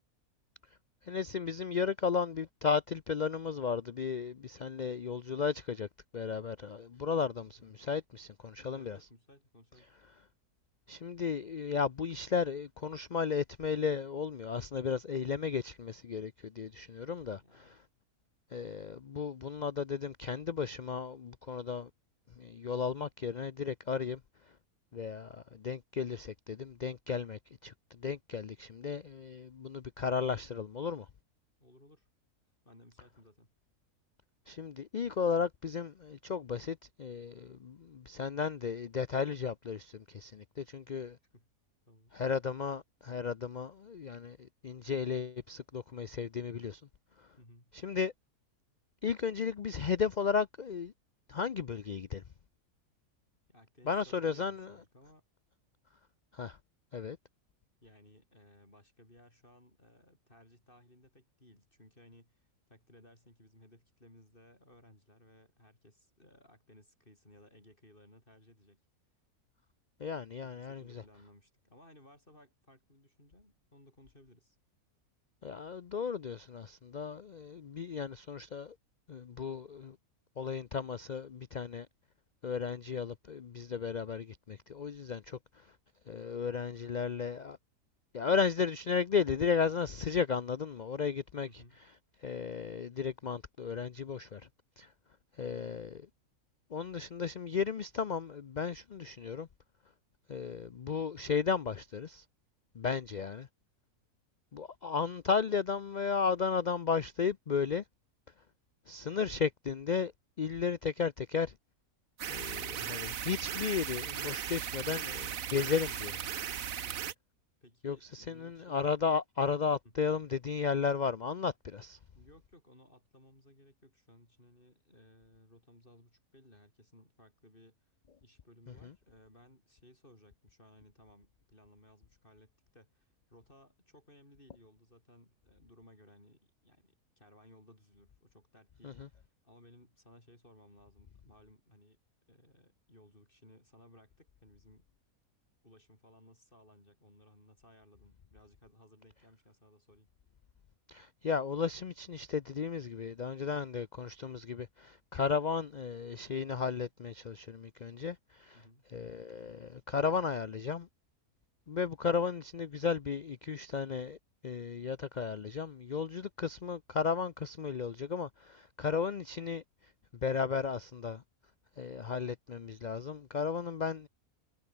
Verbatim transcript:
Enes'im bizim yarı kalan bir tatil planımız vardı. Bir, bir senle yolculuğa çıkacaktık beraber. Buralarda mısın? Müsait misin? Konuşalım Evet, biraz. müsait konuşalım. Şimdi e, ya bu işler e, konuşmayla etmeyle olmuyor. Aslında biraz eyleme geçilmesi gerekiyor diye düşünüyorum da. E, bu bununla da dedim kendi başıma bu konuda e, yol almak yerine direkt arayayım veya denk gelirsek dedim. Denk gelmek çıktı. Denk geldik şimdi. E, bunu bir kararlaştıralım olur mu? Olur olur. Ben de müsaitim zaten. Şimdi ilk olarak bizim e, çok basit e, senden de detaylı cevaplar istiyorum kesinlikle. Çünkü Tamam. her adama her adama yani ince eleyip sık dokumayı sevdiğimi biliyorsun. Hı hı. Şimdi ilk öncelik biz hedef olarak e, hangi bölgeye gidelim? Ya Bana tesisleri soruyorsan konuşuyorduk ama ha evet. yani e, başka bir yer şu an e, tercih dahilinde pek değil. Çünkü hani takdir edersin ki bizim hedef kitlemizde öğrenciler ve herkes e, Akdeniz kıyısını ya da Ege kıyılarını tercih edecek. Yani yani Bu yani şekilde güzel. planlamıştık. Ama hani varsa fa- farklı bir düşüncen onu da konuşabiliriz. Ya, doğru diyorsun aslında. E, bir yani sonuçta e, bu e, olayın taması bir tane öğrenciyi alıp e, bizle beraber gitmekti. O yüzden çok e, öğrencilerle ya öğrencileri düşünerek değil de direkt aslında sıcak anladın mı? Oraya Hı gitmek hı. e, direkt mantıklı. Öğrenciyi boş ver. E, Onun dışında şimdi yerimiz tamam. Ben şunu düşünüyorum. E, bu şeyden başlarız. Bence yani. Bu Antalya'dan veya Adana'dan başlayıp böyle sınır şeklinde illeri teker teker hani hiçbir yeri boş geçmeden gezelim diyorum. Peki Yoksa bunun senin için arada arada Hı. atlayalım dediğin yerler var mı? Anlat biraz. Yok yok, onu atlamamıza gerek yok. Şu an için hani e, rotamız az buçuk belli. Herkesin farklı bir iş Hı bölümü var. hı. E, ben şeyi soracaktım. Şu an hani tamam, planlamayı az buçuk hallettik de rota çok önemli değil. Yolda zaten e, duruma göre hani yani kervan yolda düzülür. O çok dert Hı değil. hı. Ama benim sana şey sormam lazım. Malum hani e, yolculuk işini sana bıraktık. Hani bizim ulaşım falan nasıl sağlanacak? Onları hani nasıl ayarladın? Birazcık hazır denk gelmişken sana da sorayım. Ya ulaşım için işte dediğimiz gibi daha önceden de konuştuğumuz gibi karavan e, şeyini halletmeye çalışıyorum ilk önce. Hı hı. E, Karavan ayarlayacağım ve bu karavanın içinde güzel bir iki üç tane e, yatak ayarlayacağım. Yolculuk kısmı karavan kısmı ile olacak ama karavanın içini beraber aslında e, halletmemiz lazım. Karavanın ben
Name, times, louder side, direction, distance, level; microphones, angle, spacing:
voice 1, 1.0-5.9 6.1-9.0 10.9-17.7 18.5-21.9 22.4-24.2 24.9-31.1 34.5-41.2 42.1-46.8 47.2-47.3 47.7-48.1 49.0-50.9 51.3-52.2 53.9-54.7 56.3-56.6 56.9-57.2 70.0-71.0 75.4-78.7 79.1-80.0 80.4-81.9 82.4-85.7 86.1-87.6 88.1-91.5 92.2-94.5 94.8-94.9 95.4-96.1 96.7-99.5 100.3-102.2 102.7-103.5 104.5-107.8 108.9-110.1 110.4-111.5 112.3-116.2 117.8-122.0 128.8-128.9 138.8-139.1 150.9-158.6 158.9-160.9 161.7-164.2 164.4-169.6 170.2-171.2 171.8-174.1, left 6 dB, 80° left, 0.4 m, -34 dB
voice 2, 8.7-9.9 16.7-16.9 17.4-17.8 31.6-32.1 32.6-33.5 41.3-41.5 41.9-42.2 47.4-47.7 53.5-55.2 57.8-68.8 70.4-74.6 91.5-91.8 116.4-117.1 117.6-118.8 119.8-119.9 122.1-127.8 128.2-142.0 142.3-144.9 145.6-150.1 158.5-158.8, left 1 dB, 35° left, 7.4 m, -60 dB
sound 1, 112.2-117.1, right 9 dB, 65° right, 1.4 m, -37 dB
omnidirectional pair, 1.6 m